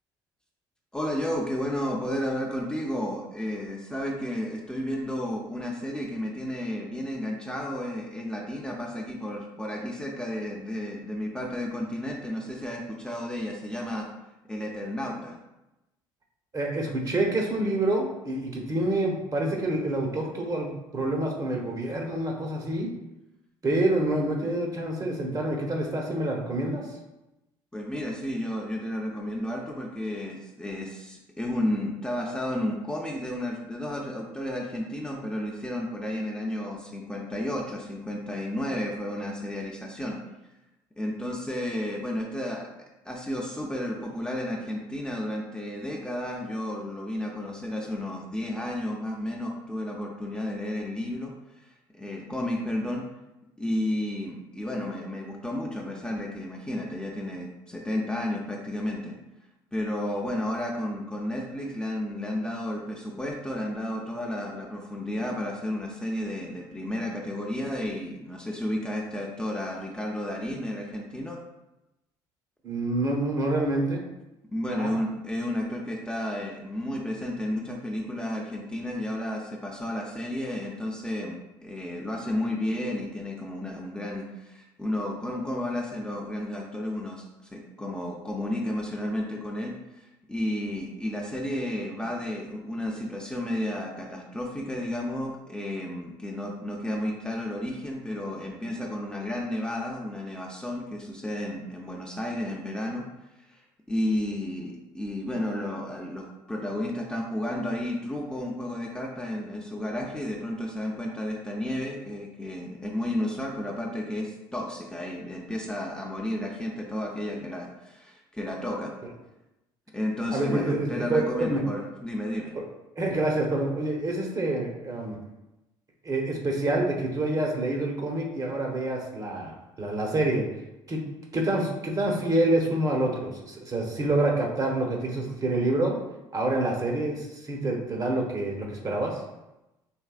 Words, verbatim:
Hola Joe, qué bueno poder hablar contigo. Eh, sabes que estoy viendo una serie que me tiene bien enganchado, es, es latina, pasa aquí por, por aquí cerca de, de- de mi parte del continente, no sé si has escuchado de ella, se llama El Eternauta. Eh, escuché que es un libro y, y que tiene, parece que el, el autor tuvo al- problemas con el gobierno, una cosa así, pero no, no he tenido chance de sentarme. ¿Qué tal está? ¿Sí me la recomiendas? Pues mira, sí, yo, yo te la recomiendo harto porque es, es- es un, está basado en un cómic de, una- de dos aut- autores argentinos, pero lo hicieron por ahí en el año cincuenta y ocho, cincuenta y nueve, fue una serialización. Entonces, bueno, este ha ha sido súper popular en Argentina durante décadas. Yo lo vine a conocer hace unos diez años más o menos. Tuve la oportunidad de leer el libro, el cómic, perdón. Y, y bueno, me, me gustó mucho a pesar de que, imagínate, ya tiene setenta años prácticamente. Pero bueno, ahora con, con Netflix le han, le han dado el presupuesto, le han dado toda la, la profundidad para hacer una serie de, de primera categoría y no sé si ubica a este actor, a Ricardo Darín, el argentino. No, no, no realmente. Bueno, es Ajá. un, es un actor que está eh, muy presente en muchas películas argentinas y ahora se pasó a la serie, entonces eh, lo hace muy bien y tiene como una, un gran, uno, como, como lo hacen los grandes actores, uno se como comunica emocionalmente con él. Y, y la serie va de una situación media catastrófica, digamos, em, que no, no queda muy claro el origen, pero empieza con una gran nevada, una nevazón que sucede en en Buenos Aires en verano y, y bueno, lo- a- los protagonistas están jugando ahí truco, un juego de cartas en, en su garaje y de pronto se dan cuenta de esta nieve que, que es muy inusual, pero aparte que es tóxica y empieza a morir la gente, toda aquella que la, que la toca. A Entonces, ver, es- bueno, es- te la recomiendo, espérame. por, dime, dime. Eh, Gracias, perdón. Oye, ¿es este um, eh, especial de que tú hayas leído el cómic y ahora veas la, la, la serie? ¿Qué, qué tan, qué tan fiel es uno al otro? O sea, ¿sí logra captar lo que te hizo sentir el libro? Ahora en la serie, ¿sí te, te da lo que, lo que esperabas?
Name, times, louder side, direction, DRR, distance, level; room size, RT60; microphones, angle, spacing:
voice 1, 0.9-14.1 14.5-15.4 27.7-40.2 41.0-42.7 43.0-53.0 53.6-59.2 59.7-71.4 74.5-87.2 87.5-103.0 103.4-103.6 103.9-118.9 119.9-122.5, left 1 dB, 10° left, -2 dB, 0.6 m, -32 dB
voice 2, 16.5-22.9 23.6-26.9 72.6-74.0 74.8-74.9 120.3-121.6 122.5-122.6 123.0-125.2 126.0-129.5 129.8-130.4 130.9-131.0 131.3-136.0 136.3-139.2, right 1 dB, 35° right, 1 dB, 1.1 m, -27 dB
4.5 x 3.1 x 2.4 m, 0.96 s
hypercardioid pair, 65°, 11 cm